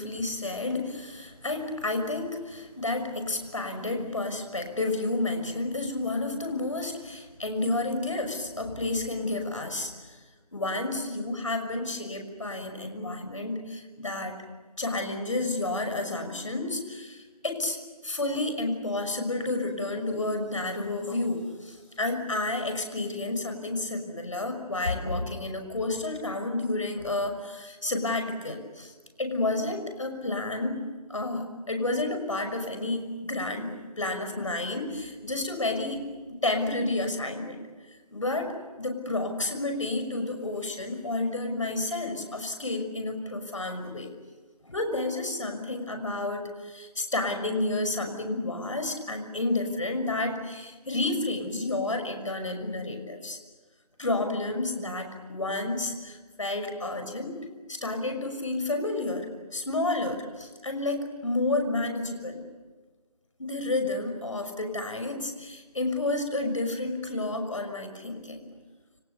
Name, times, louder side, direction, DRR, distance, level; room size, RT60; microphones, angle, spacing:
voice 1, 0.0-10.2 10.5-14.4 14.8-17.8 18.0-28.9 29.2-30.8 31.1-37.6 38.1-44.1 44.6-53.4 54.0-62.4 63.4-68.5, left 2 dB, 50° left, 6 dB, 6.0 m, -30 dB
30.0 x 28.0 x 6.9 m, 1.3 s
figure-of-eight pair, 170°, 21 cm